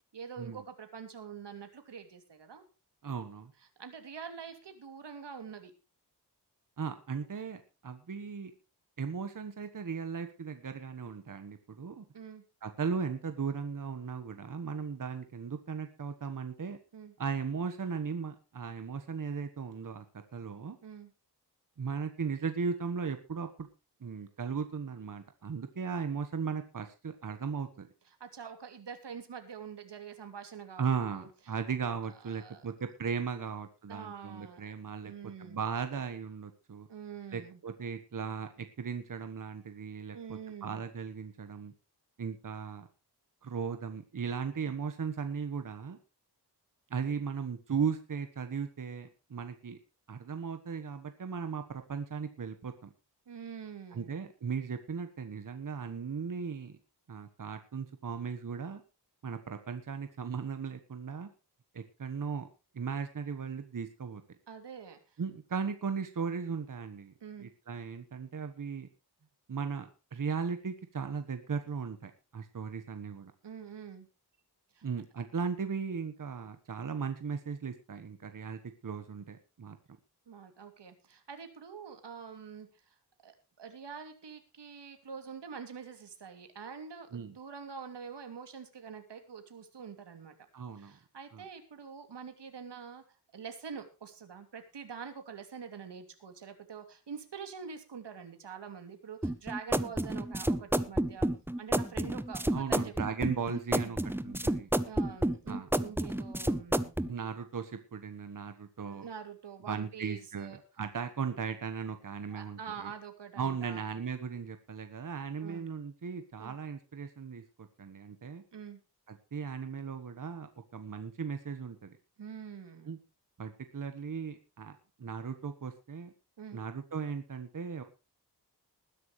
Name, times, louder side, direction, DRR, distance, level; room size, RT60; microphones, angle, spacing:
voice 1, 0.1-2.6 3.8-5.7 12.1-12.4 16.9-17.1 20.8-21.1 28.2-31.3 32.2-32.7 33.9-34.6 35.0-35.6 36.9-37.6 40.1-40.8 53.3-54.2 64.5-65.2 67.2-67.5 73.4-74.1 74.7-74.9 80.3-82.9 83.2-90.4 90.8-93.0 93.3-101.3 101.6-102.9 104.9-106.9 108.8-110.6 112.3-113.8 115.4-115.6 116.4-116.5 118.5-118.8 122.2-122.9 126.4-126.7, right 6 dB, 90° right, 7 dB, 2.8 m, -45 dB
voice 2, 3.0-3.5 6.8-8.5 9.0-12.0 12.6-16.8 17.2-20.0 20.3-20.8 21.8-23.7 24.0-27.9 30.8-36.9 37.3-41.7 42.2-42.9 43.4-46.0 46.9-49.8 50.1-52.9 53.9-56.8 57.1-58.8 59.2-61.3 61.7-62.5 62.7-64.2 65.2-67.1 67.4-68.9 69.5-73.3 74.8-79.8 87.1-87.3 90.5-90.9 91.3-91.4 102.5-104.7 105.5-105.7 107.1-109.1 109.7-112.9 113.4-118.4 119.1-122.0 122.9-123.0 123.4-126.1 126.5-127.8, right 6 dB, 50° right, 8 dB, 1.4 m, -37 dB
sound 1, 99.2-107.1, right 1 dB, 5° right, 0.7 m, -30 dB
20.0 x 11.0 x 3.2 m, 0.31 s
wide cardioid pair, 150°, 41 cm